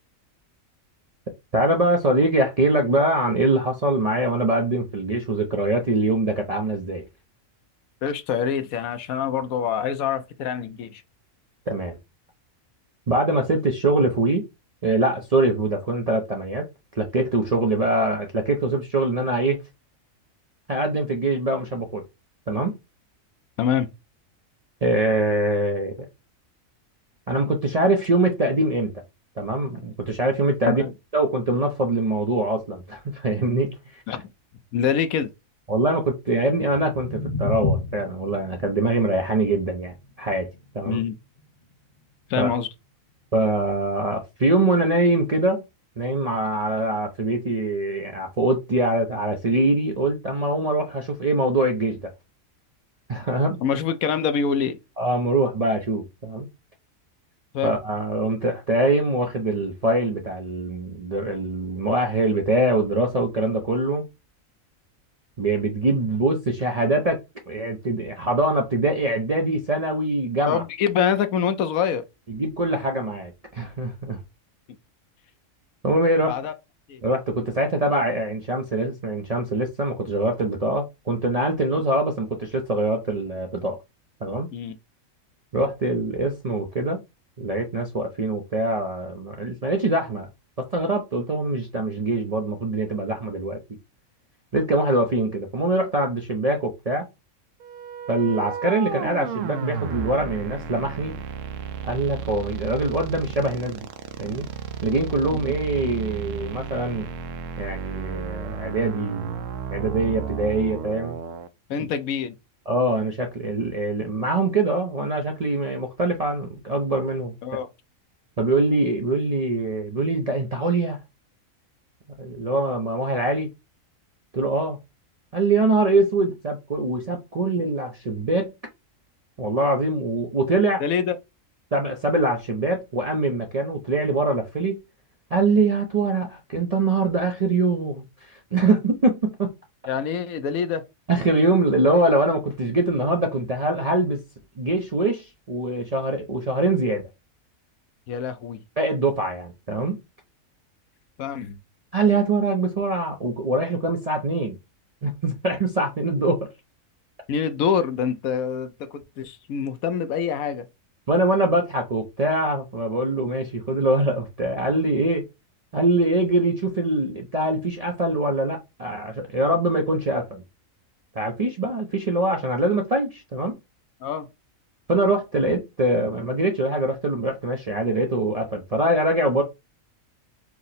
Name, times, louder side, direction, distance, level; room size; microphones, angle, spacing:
voice 1, 1.5-7.1 11.7-12.0 13.1-14.4 14.8-16.6 16.9-19.6 20.7-22.0 22.5-22.7 24.8-25.9 27.3-28.9 29.4-30.8 31.1-34.0 35.7-41.0 42.4-42.5 43.3-45.6 46.0-52.1 53.1-53.6 55.0-56.5 57.6-64.1 65.4-67.2 67.5-70.6 72.3-74.2 75.8-76.3 77.0-83.8 84.2-84.5 85.5-87.0 87.4-90.3 90.6-93.6 94.5-97.1 98.1-101.2 101.9-103.9 104.2-104.5 104.8-107.1 107.6-109.3 109.7-111.2 111.8-111.9 112.7-117.3 118.4-121.0 122.2-123.5 124.3-124.8 125.3-128.5 129.4-130.8 131.7-134.8 135.3-139.5 141.1-144.2 144.6-147.0 148.8-150.0 151.9-154.6 155.0-156.5 161.1-165.2 165.7-170.4 171.1-173.6 174.9-179.4, right 2 dB, 45° right, 0.5 m, -23 dB
voice 2, 8.0-11.0 23.6-23.9 30.7-30.9 34.1-34.3 34.7-35.3 40.9-41.1 42.3-42.7 53.6-54.8 57.5-57.7 70.4-72.0 76.3-76.5 76.9-77.0 84.5-84.7 105.3-105.4 111.7-112.4 117.4-117.7 130.8-131.2 139.9-140.8 148.1-148.6 151.2-151.6 157.3-160.7 174.0-174.3, left 7 dB, 85° left, 1.1 m, -25 dB
sound 1, 36.5-42.6, left 3 dB, 35° left, 0.7 m, -32 dB
sound 2, 97.6-111.5, right 7 dB, 70° right, 0.9 m, -33 dB
4.6 x 2.0 x 4.0 m
omnidirectional pair, 1.4 m